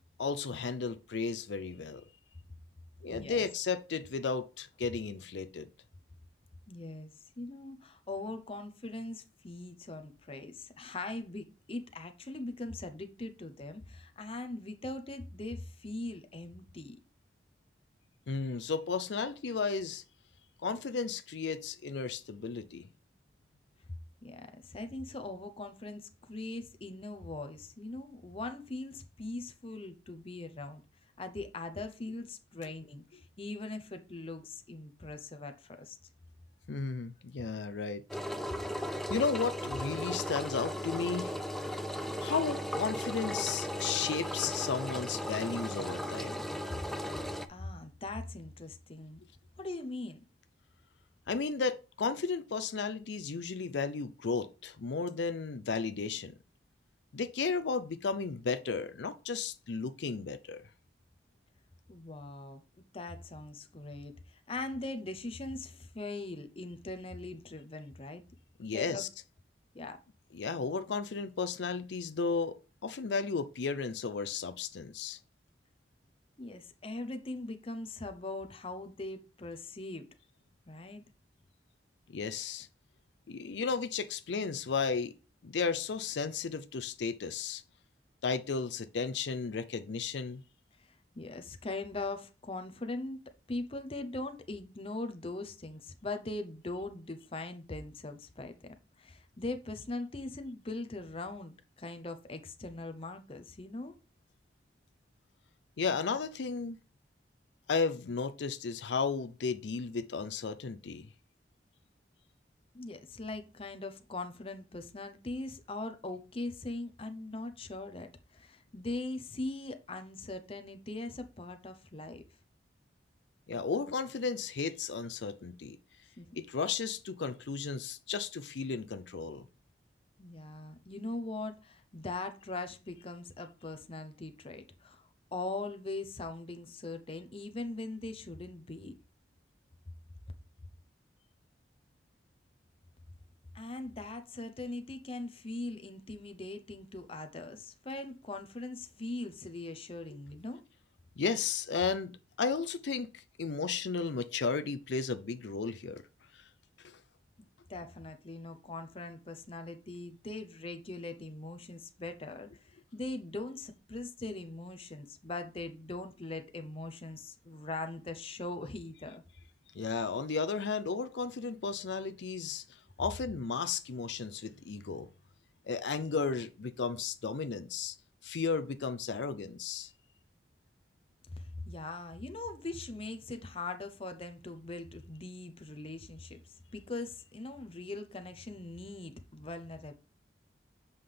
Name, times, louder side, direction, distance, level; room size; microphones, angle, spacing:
voice 1, 0.2-2.0 3.0-5.7 18.3-20.0 20.6-22.9 36.7-38.0 39.1-41.3 42.2-46.4 51.3-56.3 57.1-60.6 68.6-69.1 70.3-75.2 82.1-82.7 83.3-85.1 85.4-87.6 88.2-90.4 105.8-106.8 107.7-111.1 123.5-125.8 126.4-129.4 151.2-156.0 156.3-156.4 156.8-157.0 169.7-172.6 173.0-175.1 175.7-177.9 178.2-179.9, left 5 dB, 85° left, 0.5 m, -34 dB
voice 2, 3.1-3.5 6.7-17.0 24.2-30.8 31.2-36.0 47.5-49.2 49.6-50.2 61.9-62.6 62.9-68.2 68.7-69.0 69.7-70.0 76.4-80.1 80.7-81.0 90.8-93.2 93.5-103.9 112.7-122.2 126.2-126.4 130.2-138.9 143.5-150.6 157.7-169.2 181.4-189.9, left 2 dB, 30° left, 0.7 m, -41 dB
Engine, 38.1-47.5, equal, ahead, 0.4 m, -36 dB
7.7 x 5.6 x 3.3 m
head